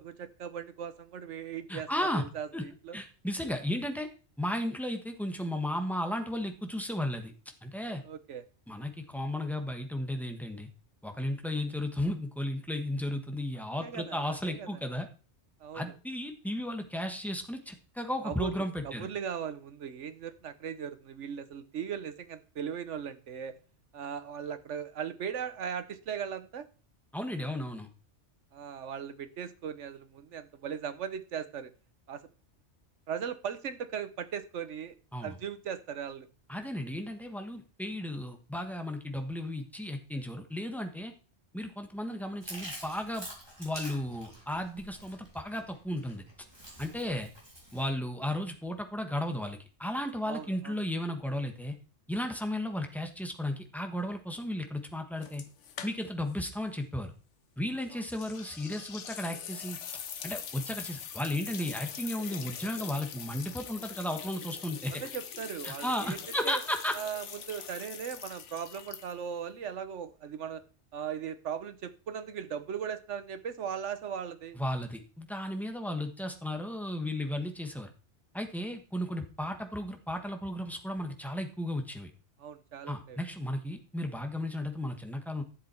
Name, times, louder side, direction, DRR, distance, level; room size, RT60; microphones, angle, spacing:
voice 1, 0.0-3.0 8.0-8.4 13.5-14.8 15.6-15.9 18.2-23.6 23.9-26.7 28.5-31.7 32.1-32.2 33.1-34.9 35.2-36.3 50.2-50.8 57.9-58.0 64.9-66.2 66.4-66.6 66.9-70.6 70.9-74.6 82.4-83.2, right 8 dB, 90° right, 12 dB, 1.2 m, -38 dB
voice 2, 1.7-2.2 2.5-2.6 2.9-4.1 4.4-7.3 7.6-8.0 8.7-10.7 11.0-15.1 15.7-19.1 27.1-27.9 35.1-35.4 36.5-41.1 41.5-43.3 43.6-46.2 46.8-47.3 47.7-51.7 52.1-55.4 55.8-57.1 57.6-59.8 60.2-65.0 65.6-66.9 74.6-77.9 78.3-82.1 82.9-85.4, left 1 dB, ahead, 4 dB, 1.3 m, -34 dB
Chewing mastication, 42.4-47.9, equal, 20° right, 3.7 m, -47 dB
sound 1, 55.2-56.3 56.6-56.7 58.1-69.4, left 8 dB, 85° left, 1.2 m, -43 dB
11.5 x 7.5 x 4.4 m, 0.36 s
omnidirectional pair, 1.2 m